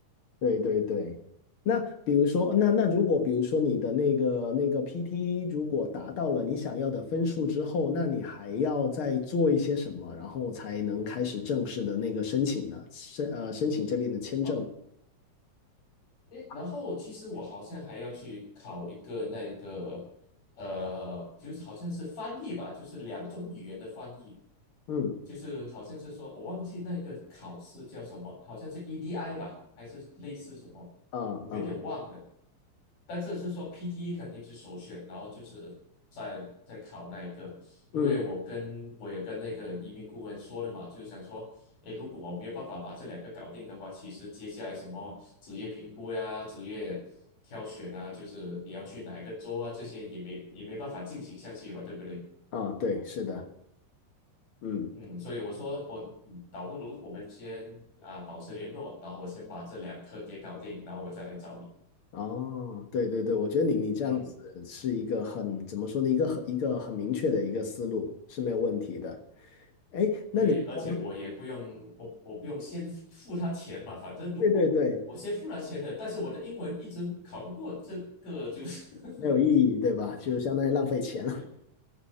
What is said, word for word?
对对对。那比如说，那那如果比如说你的那个那个 P T 如果达到了你想要的分数之后，那你还要再做一些什么，然后才能开始正式的那个申请呢？申呃申请这边的签证。诶，然后其实我好像还要去考一个那个呃，就是好像是翻译吧，就是两种语言的翻译，嗯，就是好像是说我忘记那个考试叫什么，好像是 E D I 吧，还是类似什么，啊有点啊。忘了。但是是说 P T 肯定是首选，然后就是在在考那一个，因为嗯我跟我也跟那个移民顾问说了嘛，就是想说，诶，如果我没有办法把这两个搞定的话，其实接下来什么职业评估呀、职业挑选啊，就是你要去哪一个州啊，这些也没也没办法进行下去了，对不对？啊，对，是的。嗯。嗯，所以我说我倒不如我们先啊保持联络，然后我先把这两科给搞定，然后我再来找你。哦，对对对，我觉得你你这样嗯。子是一个很怎么说呢？一个很一个很明确的一个思路是没有问题的。哎，那你对，而且我也不用，我我不用先付他钱嘛，反正对如果对对，我先付了钱的，但是我的英文一直考不过，这个就是 没有意义，对吧？就是相当于浪费钱了。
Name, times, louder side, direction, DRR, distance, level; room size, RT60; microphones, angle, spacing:
voice 1, 0.4-1.2 1.7-14.6 24.9-25.2 31.1-31.7 37.9-38.2 52.5-53.4 54.6-54.9 62.1-69.2 69.9-70.5 70.9-71.0 74.4-75.0 79.2-81.4, left 5 dB, 50° left, 5 dB, 2.0 m, -28 dB
voice 2, 16.3-20.1 20.6-24.4 25.3-30.9 31.4-32.2 33.1-35.8 36.1-41.5 41.8-47.0 47.4-52.2 55.0-61.7 64.0-64.3 70.4-74.7 75.1-79.5, left 2 dB, 90° left, -2 dB, 5.1 m, -39 dB
13.0 x 6.3 x 8.6 m, 0.76 s
omnidirectional pair, 3.6 m